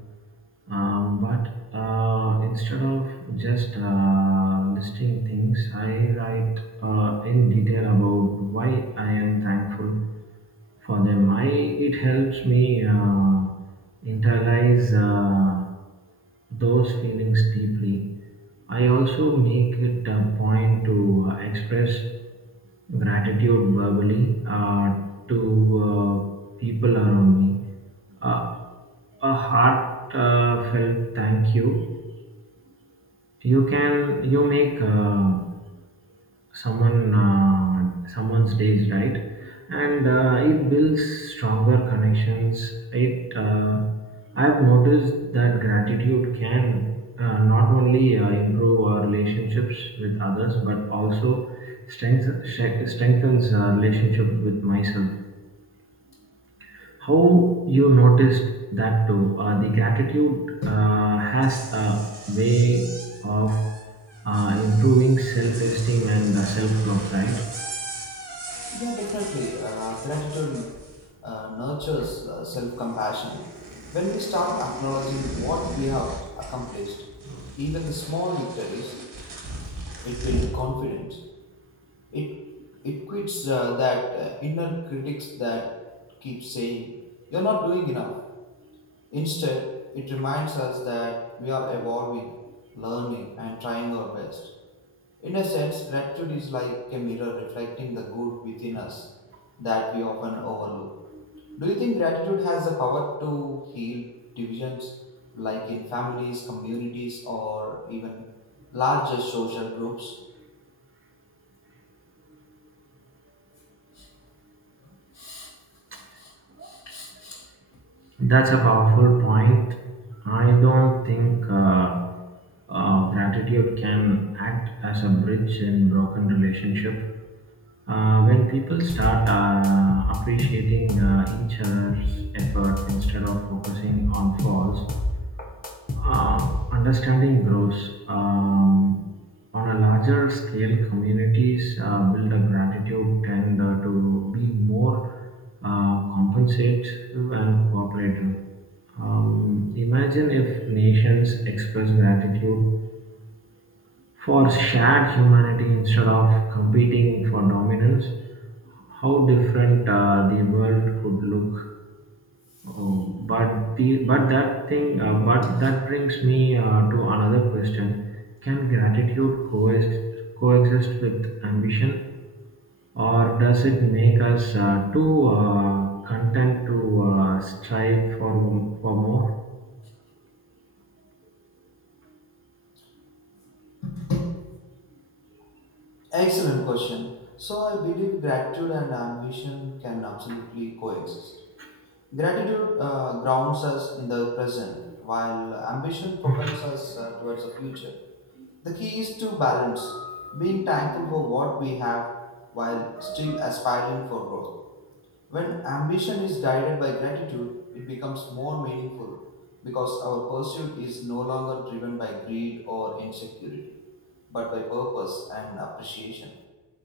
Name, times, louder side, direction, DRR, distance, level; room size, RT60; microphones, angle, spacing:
voice 1, 0.7-6.5 6.8-10.0 10.8-13.5 14.0-15.7 16.5-18.0 18.7-22.0 22.9-25.0 25.3-26.2 26.6-27.6 28.2-28.4 29.2-29.8 30.1-31.8 33.4-35.5 36.5-43.9 44.3-46.9 47.2-55.1 56.7-58.4 58.7-62.0 62.3-62.9 63.2-63.6 64.2-67.4 116.6-116.7 118.2-119.7 120.2-122.0 122.7-127.0 127.9-134.8 136.0-139.0 139.5-145.0 145.6-148.4 149.0-152.7 154.2-158.1 158.9-161.7 162.6-168.0 168.4-170.0 170.4-172.0 172.9-179.3 191.6-191.7 196.2-196.5 198.4-198.5 199.9-200.4 203.0-203.4, right 2 dB, 30° right, 4 dB, 0.4 m, -21 dB
sound 1, 61.2-71.3 71.6-72.3 72.5-80.6, right 1 dB, 60° right, 0.9 m, -37 dB
voice 2, 68.7-70.7 71.2-73.4 73.9-76.9 77.6-78.9 79.6-79.7 80.0-81.2 82.1-82.3 82.8-85.7 86.2-86.9 87.3-88.1 89.1-89.6 89.9-92.3 92.7-94.4 95.2-99.1 99.6-100.9 101.6-104.1 104.4-104.9 105.3-108.2 108.7-110.2 113.9-114.1 115.1-115.5 115.9-116.3 116.6-117.5 183.8-184.3 186.1-187.1 187.4-191.3 192.1-197.9 198.6-199.9 200.3-202.1 202.5-204.5 205.3-209.2 209.6-213.6 214.3-216.3, left 2 dB, 75° left, -4 dB, 0.7 m, -28 dB
sound 2, 128.9-129.3 129.6-131.3 131.6-133.3 133.6-135.1 135.4-136.9, left 1 dB, 20° left, 0.5 m, -26 dB
3.9 x 3.7 x 2.6 m, 1.3 s
wide cardioid pair, 65°, 48 cm